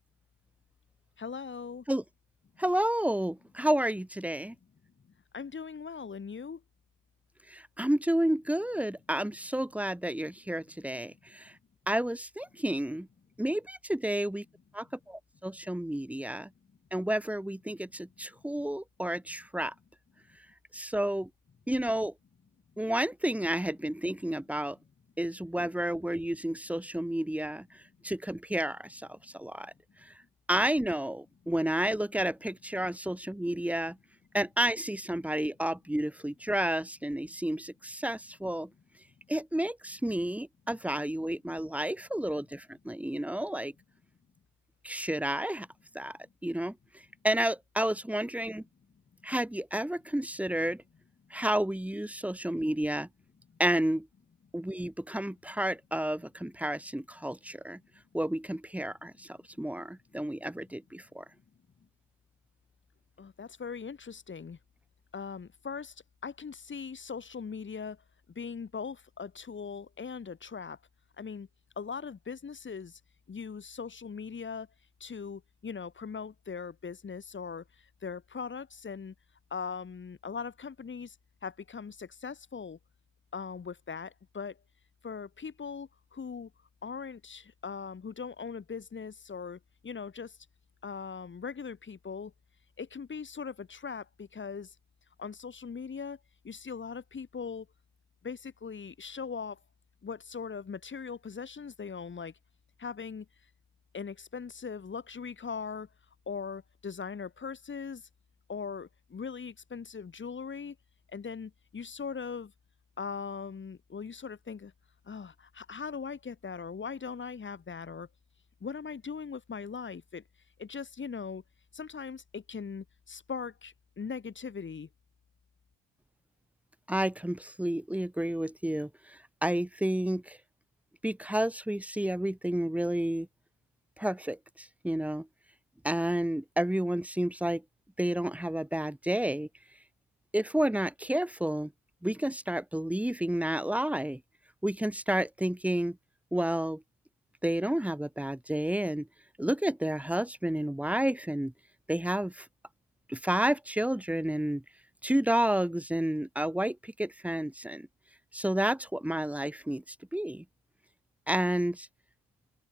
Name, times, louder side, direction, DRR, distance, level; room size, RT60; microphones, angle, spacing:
voice 1, 1.2-1.8 5.3-6.6 63.2-64.6 65.1-65.9 66.2-68.0 68.3-70.8 71.2-71.5 71.8-73.0 73.3-74.7 75.0-77.6 78.0-79.1 79.5-81.2 81.4-82.8 83.3-84.6 85.0-86.5 86.8-90.4 90.8-92.3 92.8-94.7 95.2-96.2 96.4-97.7 98.2-99.6 100.0-102.3 102.8-103.3 103.9-105.9 106.3-108.0 108.5-110.8 111.1-112.5 113.0-114.7 115.1-118.1 118.6-120.2 120.6-121.4 121.7-124.9, left 6 dB, 25° left, 4.8 m, -40 dB
voice 2, 2.6-4.5 7.5-11.5 11.9-13.1 13.4-14.4 14.7-16.5 16.9-19.7 20.7-21.3 21.7-22.1 22.8-24.8 25.2-29.7 30.0-30.1 30.5-34.0 34.3-38.7 39.3-43.7 44.8-45.7 45.9-48.6 49.2-50.8 51.3-53.1 53.6-54.1 54.5-57.8 58.1-61.2 126.9-130.4 131.0-133.3 134.0-135.3 135.8-137.6 138.0-139.5 140.3-141.7 142.0-144.2 144.6-146.0 146.3-146.8 147.4-149.1 149.4-151.5 151.9-152.5 153.1-154.6 155.0-157.9 158.3-160.4 161.3-161.9, right 1 dB, 5° right, 2.4 m, -31 dB
open air
cardioid pair, 145°, 44 cm